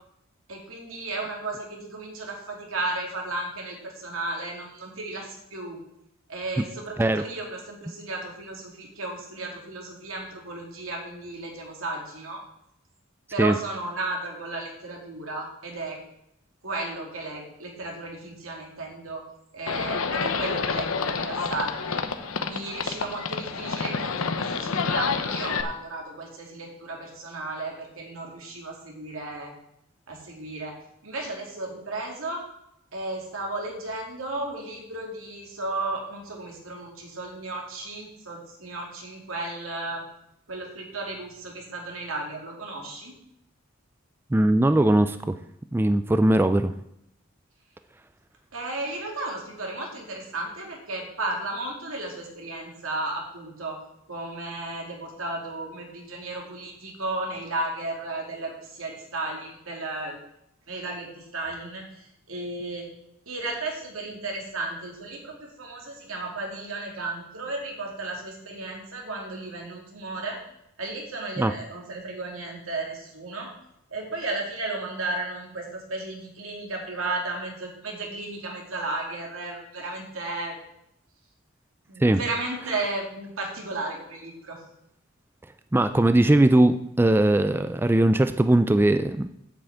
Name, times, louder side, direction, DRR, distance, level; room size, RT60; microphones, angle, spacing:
voice 1, 0.5-5.8 6.3-12.4 13.3-16.0 16.6-19.2 19.5-22.0 22.3-29.5 30.1-30.7 31.0-32.4 32.9-40.0 40.5-43.1 48.5-53.8 54.1-60.1 60.7-62.9 63.3-70.4 70.8-73.5 73.9-80.5 81.9-84.6, right 2 dB, 90° right, 0 dB, 2.6 m, -34 dB
Livestock farm animals working animals, 19.7-25.6, left 5 dB, 90° left, 0.8 m, -28 dB
voice 2, 44.3-45.3 45.7-46.7 71.4-71.5 82.0-82.2 85.7-89.3, right 1 dB, 10° right, 10 dB, 0.3 m, -20 dB
8.6 x 5.8 x 8.0 m, 0.79 s
head